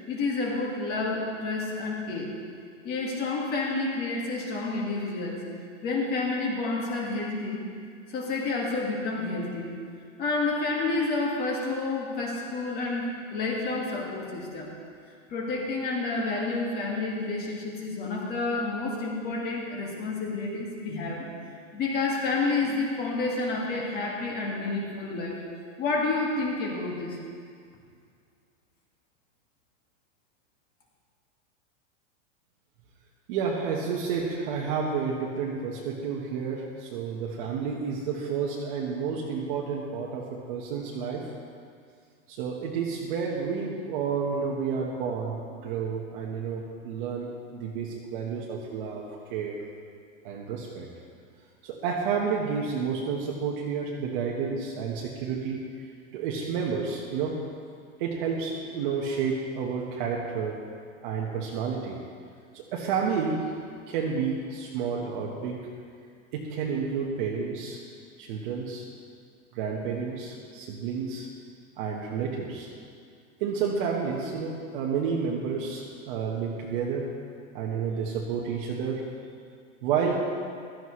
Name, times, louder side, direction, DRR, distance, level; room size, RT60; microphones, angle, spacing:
voice 1, 0.1-2.3 2.8-5.4 5.8-7.6 8.1-9.7 10.2-14.7 15.3-21.3 21.7-25.4 25.8-27.2, left 3 dB, 25° left, -1 dB, 1.9 m, -29 dB
voice 2, 33.3-41.3 42.3-49.0 49.3-49.6 50.2-50.9 51.6-55.6 56.1-57.4 58.0-60.6 61.0-62.0 62.5-63.5 63.9-65.6 66.3-67.8 68.2-68.8 69.5-71.3 71.8-72.7 73.4-77.0 77.5-79.0 79.8-80.2, right 6 dB, 40° right, -2 dB, 1.4 m, -30 dB
15.5 x 13.5 x 3.2 m, 2.2 s
supercardioid pair, 165°, 38 cm